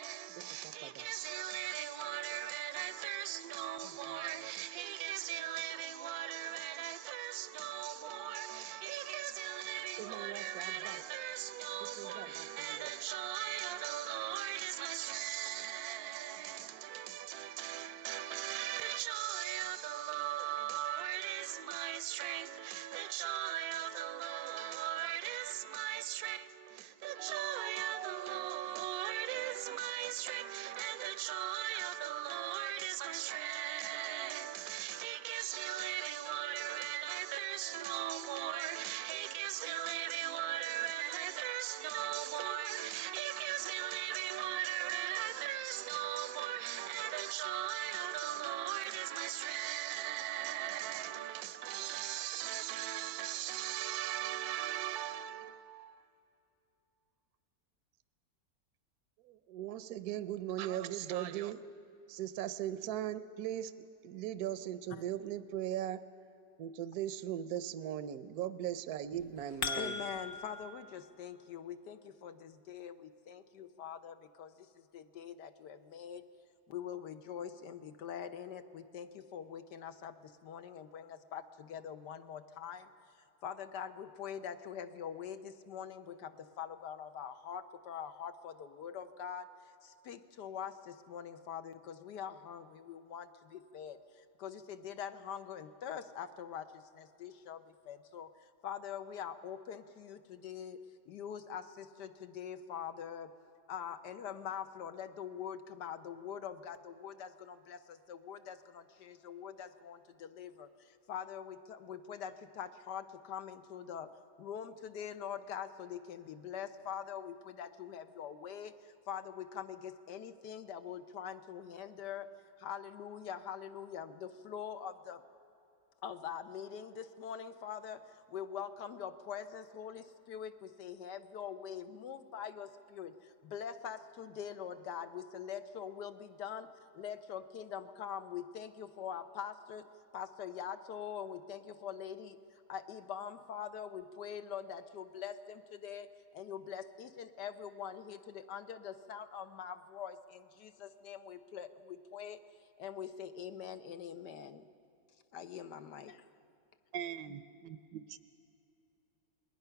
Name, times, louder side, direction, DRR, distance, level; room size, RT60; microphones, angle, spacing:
voice 1, 0.0-56.1 59.2-61.6 62.1-63.7 64.0-66.0 66.6-70.0, right 13 dB, 65° right, 12 dB, 1.0 m, -38 dB
sound 1, 69.1-70.6, left 4 dB, 55° left, 1.8 m, -39 dB
voice 2, 69.7-76.2 76.7-82.9 83.4-89.5 89.8-100.8 101.1-103.3 103.7-114.1 114.4-122.3 122.6-125.2 126.0-146.1 146.3-152.4 152.8-154.6 155.3-156.3, left 8 dB, 70° left, 10 dB, 1.5 m, -44 dB
voice 3, 156.9-158.2, right 9 dB, 85° right, 12 dB, 1.4 m, -43 dB
28.0 x 20.0 x 5.8 m, 2.7 s
omnidirectional pair, 1.9 m